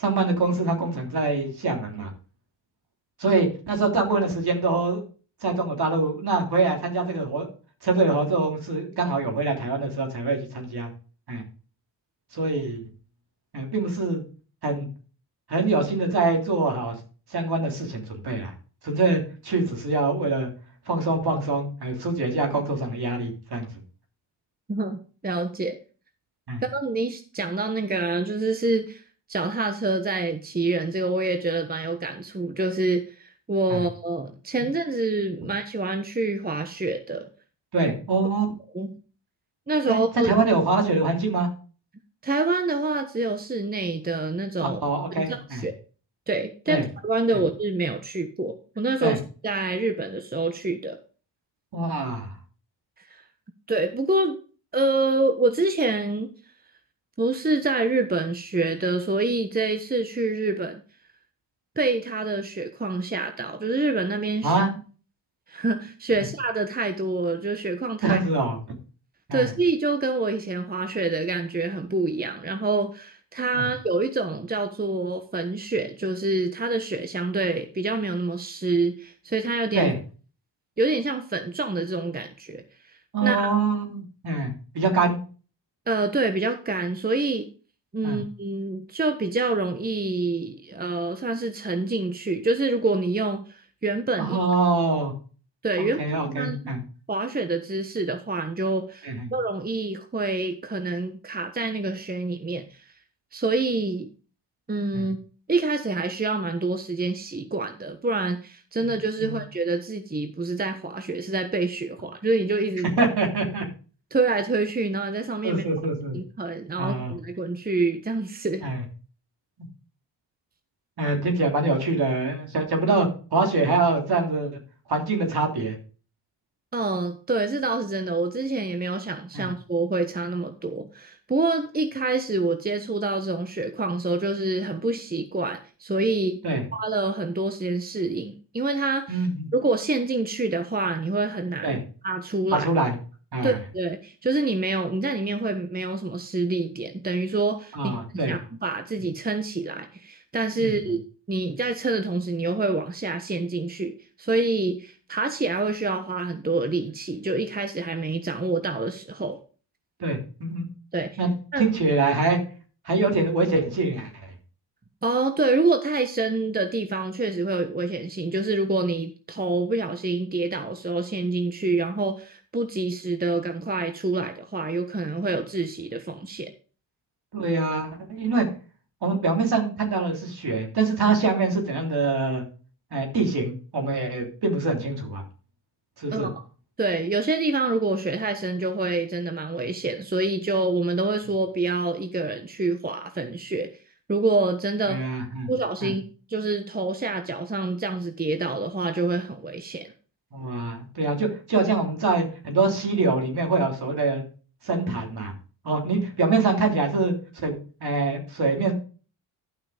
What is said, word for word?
上班的公司，它工厂在厦门嘛，所以那时候大部分的时间都在中国大陆。那回来参加这个活车队的活动是刚好有回来台湾的时候才会去参加，哎，所以，嗯，并不是很很有心的在做好相关的事情准备啦，纯粹去只是要为了放松放松，还有疏解一下工作上的压力这样子。嗯，了解。刚刚你讲到那个就是是脚踏车在骑人，这个我也觉得蛮有感触。就是我前阵子蛮喜欢去滑雪的。对哦，那时候在台湾有滑雪的环境吗？台湾的话只有室内的那种冰上雪，对，但台湾的我是没有去过。我那时候是在日本的时候去的。哇，对，不过呃，我之前不是在日本学的，所以这一次去日本被它的雪况吓到，就是日本那边雪、啊、雪下的太多了，就雪况太多。哦、对，所以就跟我以前滑雪的感觉很不一样。然后它有一种叫做粉雪，就是它的雪相对比较没有那么湿，所以它有点有点像粉状的这种感觉。那嗯，比较干。呃，对，比较干，所以嗯嗯，就比较容易呃，算是沉进去。就是如果你用原本哦，对，原本滑雪的姿势的话，你就比较容易会可能卡在那个雪里面。所以嗯，一开始还需要蛮多时间习惯的，不然真的就是会觉得自己不是在滑雪，是在被雪滑，就是你就一直推来推去，然后你在上面没有平衡，然后滚来滚去这样子。哎，哎，听起来蛮有趣的，想想不到滑雪还有这样的环境的差别。嗯，对，这倒是真的，我之前也没有想象说会差那么多。不过一开始我接触到这种雪况的时候，就是很不习惯，所以花了很多时间适应。因为它如果陷进去的话，你会很难爬出来。爬出来。对对，就是你没有你在里面会没有什么施力点，等于说你想把自己撑起来，但是你在撑的同时，你又会往下陷进去，所以爬起来会需要花很多的力气。就一开始还没掌握到的时候。对，嗯嗯，对，那听起来还还有点危险性。哦，对，如果太深的地方确实会有危险性，就是如果你头不小心跌倒的时候陷进去，然后不及时的赶快出来的话，有可能会有窒息的风险。对啊，因为我们表面上看到的是雪，但是它下面是怎样的哎地形，我们也并不是很清楚啊，是不是？嗯，对，有些地方如果雪太深，就会真的蛮危险，所以就我们都会说不要一个人去滑粉雪。如果真的不小心就是头下脚上这样子跌倒的话，就会很危险。哇，对啊，就就好像我们在很多溪流里面会有所谓的深潭嘛，哦，你表面上看起来是水，哎、呃，水面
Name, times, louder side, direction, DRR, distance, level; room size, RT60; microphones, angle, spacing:
voice 1, 0.0-2.1 3.2-5.0 5.4-7.5 7.8-10.9 11.3-11.4 12.3-12.8 13.5-14.2 14.6-14.9 15.5-16.9 17.3-18.5 18.8-20.5 20.9-23.7 26.5-26.6 33.7-33.8 37.7-38.5 39.9-41.5 44.6-45.7 46.7-46.8 47.3-47.4 49.0-49.2 51.7-52.3 64.4-64.8 66.2-66.3 68.0-68.6 69.3-69.5 73.5-73.7 79.7-80.0 83.1-85.2 88.0-88.2 94.2-95.1 95.8-96.8 99.0-99.3 104.9-105.0 108.8-108.9 109.2-109.4 113.0-113.6 115.4-116.2 116.8-117.1 118.6-118.8 121.0-124.5 124.9-125.8 129.3-129.5 136.4-136.6 139.1-139.5 141.6-141.8 142.5-142.9 143.3-143.6 147.7-148.4 150.6-150.7 160.0-160.7 161.2-161.3 161.6-162.4 162.8-164.3 177.3-178.5 179.0-182.4 182.9-185.2 186.0-186.3 194.9-195.5 195.8-195.9 200.3-204.2 204.6-205.3 205.6-208.7, right 3 dB, 60° right, 3 dB, 3.3 m, -24 dB
voice 2, 25.2-25.8 26.7-29.0 29.3-37.3 38.7-38.9 39.7-40.3 42.2-44.8 45.2-45.7 46.3-51.0 53.1-53.2 53.7-54.4 54.7-56.3 57.2-60.8 61.8-64.6 65.5-68.2 69.3-79.9 80.8-82.6 83.2-83.5 85.9-87.5 87.9-94.4 95.6-96.0 96.3-96.7 97.1-102.8 103.3-104.1 104.7-105.2 105.5-112.9 114.1-115.6 116.1-118.6 126.7-136.4 136.7-139.3 139.5-142.7 143.4-147.9 148.3-151.0 151.3-153.9 154.2-159.4 160.9-161.2 161.5-161.7 165.0-176.5 186.1-186.3 186.8-193.7 194.1-195.0 195.5-196.0 196.3-199.9, right 3 dB, 20° right, 7 dB, 1.2 m, -26 dB
11.5 x 5.8 x 5.0 m, 0.37 s
cardioid pair, 65°, 44 cm